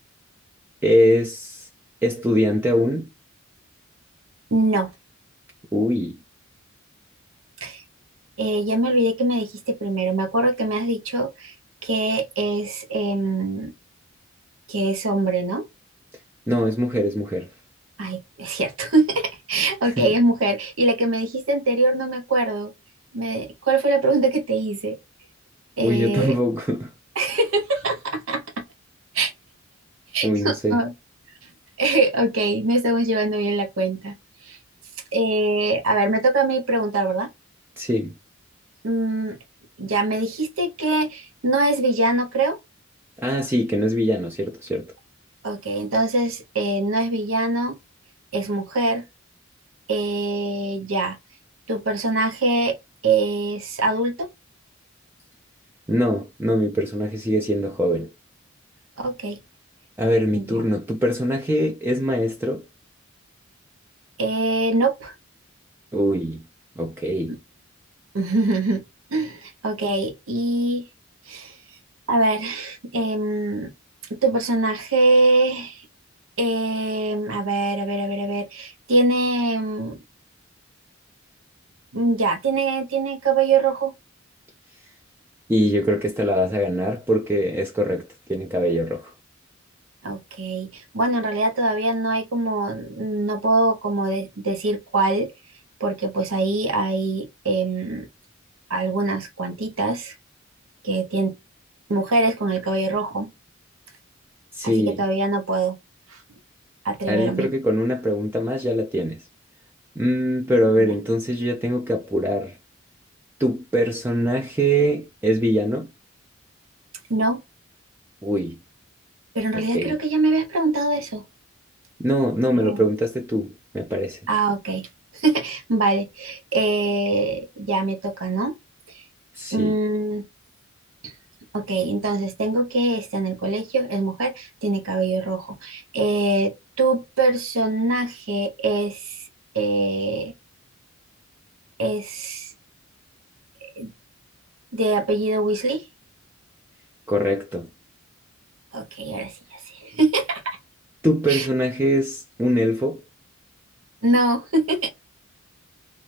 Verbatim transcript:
¿Es estudiante aún? No. Uy, Eh, ya me olvidé que me dijiste primero. Me acuerdo que me has dicho que es, em, que es hombre, ¿no? no, es mujer, es mujer. Ay, es cierto. Ok, es mujer. Y la que me dijiste anterior no me acuerdo. Me, ¿cuál fue la pregunta que te hice? Uy, yo Eh, tampoco. Uy, no sé. ok, no estamos llevando bien la cuenta. Eh, a ver, me toca a mí preguntar, ¿verdad? Sí, Mm, ya me dijiste que no es villano, creo. ah, sí, que no es villano, cierto, cierto. Ok, entonces eh, no es villano, es mujer. Eh, ya, ¿tu personaje es adulto? No, no, mi personaje sigue siendo joven. Ok, A ver, mi ya. turno. ¿Tu personaje es maestro? Eh, nope. Uy, ok. Ok, y a ver, em, tu personaje, em, a ver, a ver, a ver, a ver, tiene, em, ya, tiene, tiene cabello rojo. Y yo creo que esta la vas a ganar porque es correcto, tiene cabello rojo. Ok, bueno, en realidad todavía no hay como, no puedo como de- decir cuál, porque pues ahí hay em, algunas cuantitas que tienen mujeres con el cabello rojo, así que Sí, todavía no puedo a ver, yo creo atreverme. que con una pregunta más ya la tienes. Mm, pero a ver, Ya. entonces yo ya tengo que apurar. ¿Tu personaje es villano? No, Uy, pero en ok. realidad creo que ya me habías preguntado eso. No, no, me lo Creo. preguntaste tú, me parece. Ah, ok, vale. Eh, ya me toca, ¿no? Sí, Mm, ok, entonces tengo que está en el colegio, es mujer, tiene cabello rojo. Eh, ¿tu personaje es, eh, es de apellido Weasley? correcto. Ok, ahora sí, ya sé. ¿Tu personaje es un elfo? No,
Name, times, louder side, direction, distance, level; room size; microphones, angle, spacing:
voice 1, 0.8-1.7 2.0-3.1 5.7-6.2 16.5-17.5 19.8-20.1 25.8-26.9 30.2-30.8 37.8-38.1 43.2-44.9 55.9-58.1 60.0-62.6 65.9-66.4 66.8-67.4 85.5-89.1 104.5-105.0 107.1-109.2 110.0-112.6 113.4-115.9 118.2-118.6 119.5-120.0 122.0-124.2 129.3-129.8 147.1-147.7 151.0-153.0, equal, 10° right, 0.4 m, -22 dB
voice 2, 4.5-4.9 7.6-7.8 8.4-11.5 11.8-13.7 14.7-15.6 18.0-22.7 23.1-25.0 25.8-26.3 27.2-28.6 29.1-29.3 30.1-30.9 31.8-34.2 34.5-34.6 35.1-37.3 38.8-39.4 39.8-42.6 45.4-47.8 48.3-49.0 49.9-51.2 51.7-52.8 53.0-54.3 59.0-59.4 60.3-60.6 64.2-65.1 67.3-67.4 68.1-68.8 69.1-70.8 71.3-71.5 72.1-73.7 74.1-75.8 76.4-80.0 81.9-83.9 90.0-95.3 95.8-98.1 98.7-100.1 100.8-101.3 101.9-103.3 104.6-105.7 106.8-107.5 110.8-110.9 117.1-117.4 119.3-121.2 122.6-122.9 124.3-124.9 125.1-128.5 128.9-129.0 129.5-130.3 131.0-131.1 131.5-139.3 139.5-140.3 141.8-142.5 143.8-143.9 144.7-145.8 148.7-150.6 151.3-151.5 154.0-154.9, right 2 dB, 85° right, 0.8 m, -23 dB
2.6 x 2.4 x 3.1 m
head